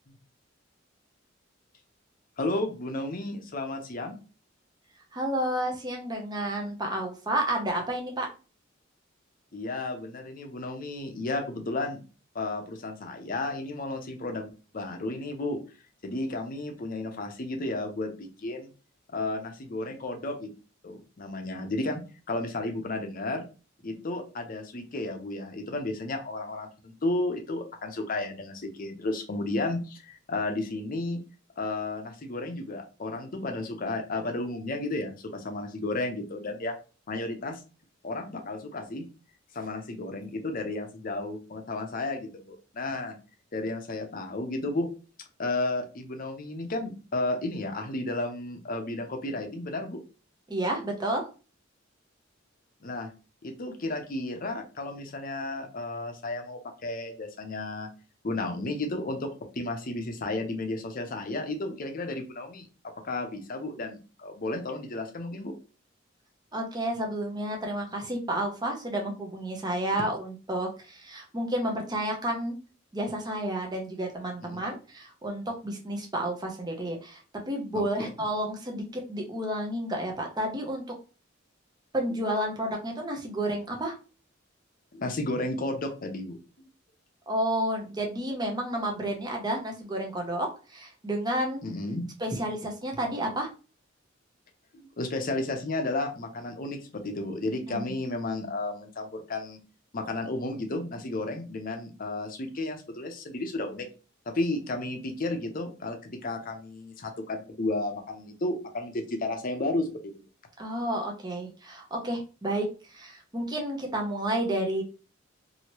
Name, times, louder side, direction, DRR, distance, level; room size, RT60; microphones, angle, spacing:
voice 1, 2.4-4.1 9.5-12.0 12.3-15.6 16.0-18.7 19.1-20.5 20.8-22.0 22.3-23.4 23.8-31.2 31.6-36.7 37.1-37.6 38.0-39.1 39.5-43.2 43.5-44.9 45.4-50.0 52.8-53.1 53.4-57.9 58.2-62.7 63.0-65.5 74.5-74.7 77.7-78.1 84.9-86.7 91.6-92.1 94.7-99.6 99.9-103.9 104.3-110.1, left 2 dB, 45° left, 5 dB, 0.6 m, -33 dB
voice 2, 5.1-8.3 50.5-51.3 66.5-72.6 72.9-77.2 77.5-80.8 81.9-83.9 87.3-91.6 92.2-93.5 97.7-97.9 110.6-114.8, right 1 dB, 20° right, 1 dB, 0.7 m, -31 dB
2.9 x 2.7 x 2.9 m, 0.34 s
head